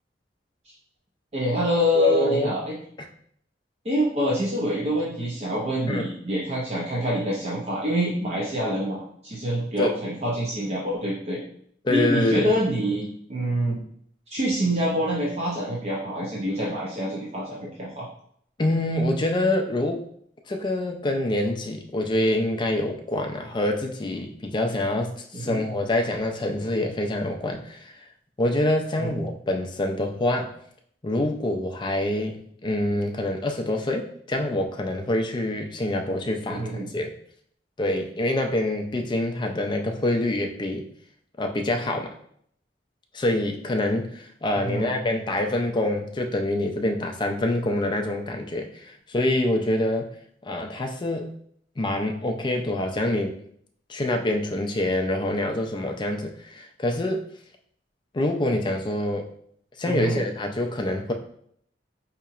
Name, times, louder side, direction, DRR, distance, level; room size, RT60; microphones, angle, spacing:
voice 1, 1.3-2.7 3.8-11.4 11.9-13.8 14.3-18.1 25.3-25.6 29.0-29.1 36.5-36.9 44.6-44.9 59.9-60.2, equal, 35° right, -5 dB, 0.6 m, -26 dB
voice 2, 1.9-2.6 3.0-3.1 5.9-6.1 9.8-9.9 11.8-12.5 18.6-20.1 20.5-27.9 28.4-30.5 31.0-36.6 36.9-37.1 37.8-40.9 41.4-42.1 43.1-50.1 50.4-51.3 51.8-53.3 53.9-57.2 58.1-59.3 59.8-61.1, left 1 dB, 25° left, 4 dB, 0.4 m, -26 dB
4.2 x 2.8 x 2.4 m, 0.65 s
head